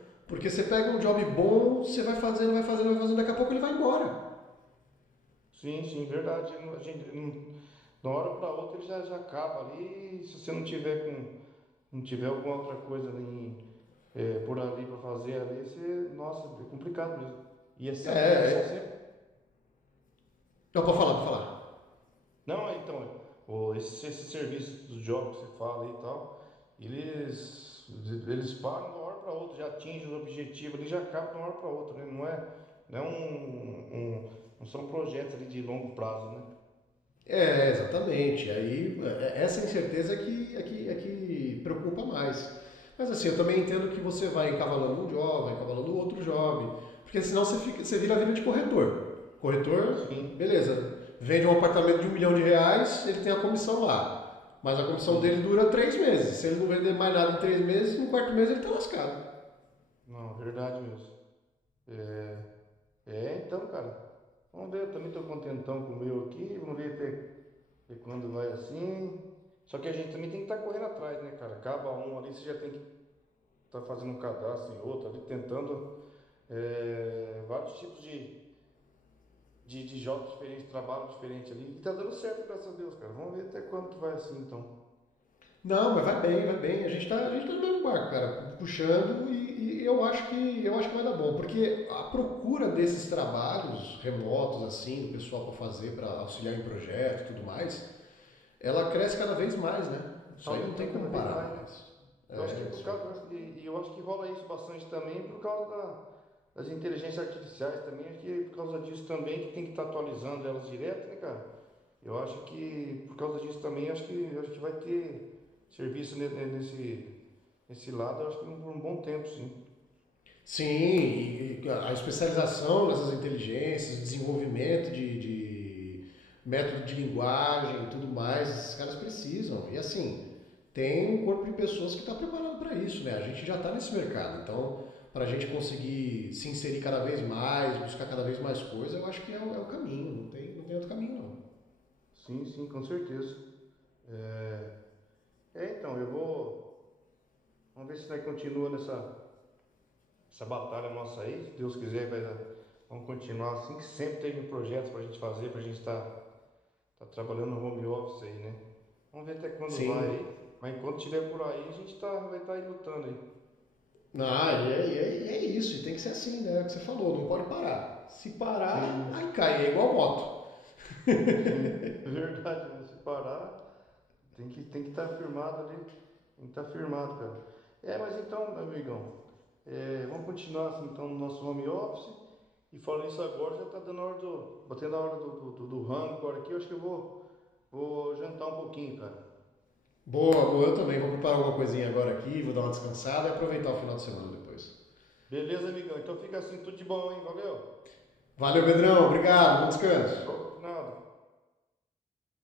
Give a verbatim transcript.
Porque você pega um job bom, você vai fazendo, vai fazendo, vai fazendo, daqui a pouco ele vai embora. Sim, sim, verdade. A gente, de uma hora para outra ele já, já acaba ali. Se você não tiver com, não tiver alguma outra coisa ali, é, por ali para fazer ali, você, nossa, é complicado mesmo. E assim, é, é. Sempre... Não, pode falar, pode falar. Não, então, esse, esse serviço dos jobs que você fala aí e tal, eles, eles param de uma hora para outra, já atingem o objetivo ali, já acabam de uma hora para outra, né? Não é, não é um, um, não são projetos ali de longo prazo, né? É, exatamente. Aí, essa incerteza é que, é que, é que preocupa mais. Mas assim, eu também entendo que você vai encavalando um job, vai encavalando outro job, porque senão você, fica, você vira a vida de corretor. Corretor, sim, beleza, vende um apartamento de um milhão de reais, ele tem a comissão lá. Mas a comissão dele dura três meses. Se ele não vender mais nada em três meses, no quarto mês ele está lascado. Não, verdade mesmo. É, é, então, cara, vamos ver, eu também estou contentão com o meu aqui, vamos ver até quando vai assim. Só que a gente também tem que estar tá correndo atrás, né, cara? Acaba um ali, você já tem que estar tá fazendo um cadastro em outro ali, tentando é, vários tipos de... De, de jogos diferentes, trabalho diferente ali. E tá dando certo, graças a Deus, cara. Vamos ver até quando que vai assim, então. Não, mas vai bem, vai bem. A gente tá, a gente tá no mesmo barco, cara, puxando e, e eu, acho que, eu acho que vai dar bom. Porque a procura desses trabalhos remotos, assim, do pessoal para fazer, para auxiliar em projeto e tudo mais, ela cresce cada vez mais, né? Isso aí não tem como parar mais. Eu acho que por causa, e eu acho que rola isso bastante também por causa da... das inteligências artificiais também, acho que por causa disso também, que tem que estar atualizando elas direto, né, cara? Eu acho que por causa disso também, acho que, acho que vai ter serviço nesse, nesse lado, acho que por um bom tempo, sim. Sim, e a especialização nessas inteligências, desenvolvimento de, de método de linguagem e tudo mais, esses caras precisam. E assim, tem um corpo de pessoas que está preparado para isso, né? A gente já está nesse mercado, então... para a gente conseguir se inserir cada vez mais, buscar cada vez mais coisa, eu acho que é o, é o caminho, não tem, não tem outro caminho não. Sim, sim, com certeza. É, é então, eu vou... Vamos ver se nós continuamos nessa essa batalha nossa aí, se Deus quiser, vai, vamos continuar assim, que sempre teve projetos para a gente fazer, para a gente estar tá, tá trabalhando no home office aí, né? Vamos ver até quando sim. vai aí, mas enquanto estiver por aí, a gente tá, vai estar tá aí lutando aí. Ah, e é, e, é, e é isso, e tem que ser assim, né? É o que você falou, não pode parar. Se parar, sim, aí cai, é igual moto. Sim, é verdade, né? Se parar, tem que tem que estar tá firmado ali, tem que estar tá firmado, cara. É, mas então, meu amigão, é, vamos continuar assim, então, no nosso home office. E falando isso agora, já está dando a hora do. Batendo a hora do, do, do rango agora aqui, eu acho que eu vou, vou jantar um pouquinho, cara. Boa, boa, eu também vou preparar uma coisinha agora aqui, vou dar uma descansada e aproveitar o final de semana depois. Beleza, amigão, então fica assim, tudo de bom, hein, valeu? Valeu, Pedrão, obrigado, bom descanso. Não.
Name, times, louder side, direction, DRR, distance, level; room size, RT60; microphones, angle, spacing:
voice 1, 0.3-4.2 18.0-18.6 20.7-21.5 37.3-49.0 49.4-50.1 50.4-54.2 54.6-59.2 85.6-97.8 98.6-101.4 102.3-102.7 120.5-130.2 130.7-134.8 135.1-141.3 159.7-160.1 164.1-170.3 170.8-171.7 190.1-194.7 198.4-200.3, left 3 dB, 85° left, 3 dB, 0.4 m, -29 dB
voice 2, 5.5-11.3 11.9-13.6 14.1-17.4 17.8-18.8 22.5-23.1 23.5-26.2 26.8-32.4 32.9-36.4 50.0-50.2 55.1-55.3 60.1-61.1 61.9-62.4 63.1-63.9 64.5-67.2 67.9-69.2 69.7-72.8 73.7-75.8 76.5-78.3 79.7-84.7 100.4-101.7 102.4-106.0 106.6-111.4 112.0-115.2 115.7-117.1 117.7-119.5 142.2-143.4 144.0-144.7 145.5-146.5 147.8-149.1 150.3-152.4 152.9-156.1 157.1-158.6 159.1-160.3 160.6-163.2 168.7-169.1 171.5-171.7 172.0-173.5 174.3-175.9 176.4-177.4 177.8-179.1 179.7-182.2 182.7-187.1 187.7-189.2 195.3-197.6 200.3-201.0, equal, 10° right, 1 dB, 0.5 m, -37 dB
4.5 x 2.7 x 2.7 m, 1.2 s
cardioid pair, 55°, 13 cm